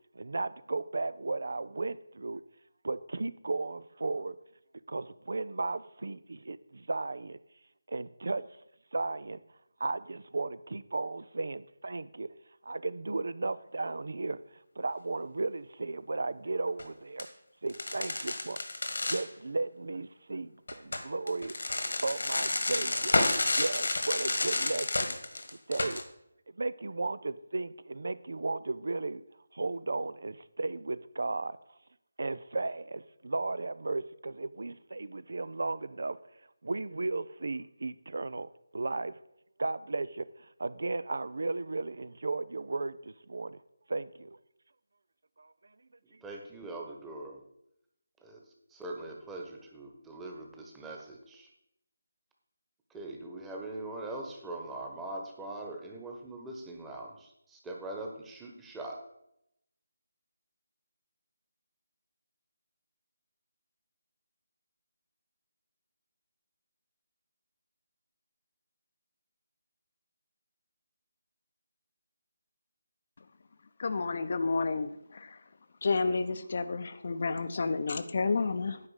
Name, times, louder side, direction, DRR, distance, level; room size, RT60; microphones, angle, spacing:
voice 1, 0.1-2.4 2.8-4.3 4.9-7.4 7.9-8.5 8.9-9.4 9.8-12.3 12.6-14.4 14.8-17.3 17.6-18.6 19.1-21.5 22.0-23.1 23.5-25.1 25.7-26.0 26.5-29.2 29.5-31.6 32.2-36.2 36.6-39.1 39.6-43.6 43.9-44.4 45.4-45.5 46.1-46.2, right 3 dB, 70° right, 16 dB, 0.5 m, -35 dB
sound 1, 16.7-16.8 17.2-17.3 17.7-19.2 20.7-26.0, left 2 dB, 75° left, 1.6 m, -30 dB
voice 2, 46.2-47.4 48.2-48.4 48.7-51.5 52.9-59.0, right 2 dB, 5° right, 0 dB, 1.2 m, -42 dB
voice 3, 73.8-75.4 75.8-78.8, left 4 dB, 45° left, 11 dB, 0.7 m, -30 dB
9.7 x 5.2 x 8.1 m, 0.78 s
figure-of-eight pair, 170°, 0 cm